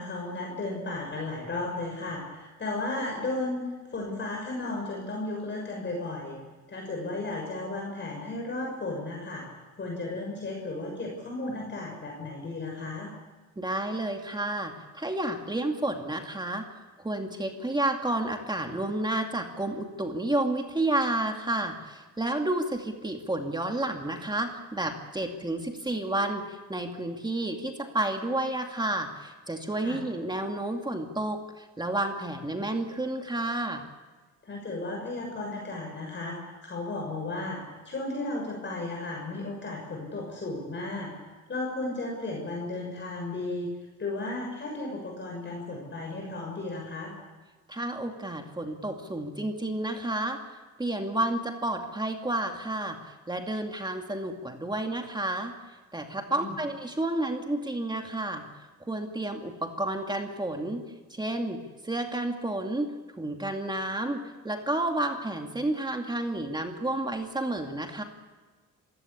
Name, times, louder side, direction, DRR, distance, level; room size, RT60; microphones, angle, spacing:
voice 1, 0.0-6.4 6.7-9.4 9.8-13.1 29.8-30.1 34.4-41.1 41.5-43.7 44.0-47.1 56.3-56.6, left 2 dB, 40° left, 0 dB, 6.5 m, -34 dB
voice 2, 13.6-16.7 17.0-33.8 47.7-50.4 50.8-55.5 55.9-58.4 58.9-60.8 61.1-64.2 64.4-68.0, right 1 dB, 15° right, 4 dB, 2.5 m, -31 dB
26.5 x 16.5 x 8.6 m, 1.3 s
cardioid pair, 90°, 30 cm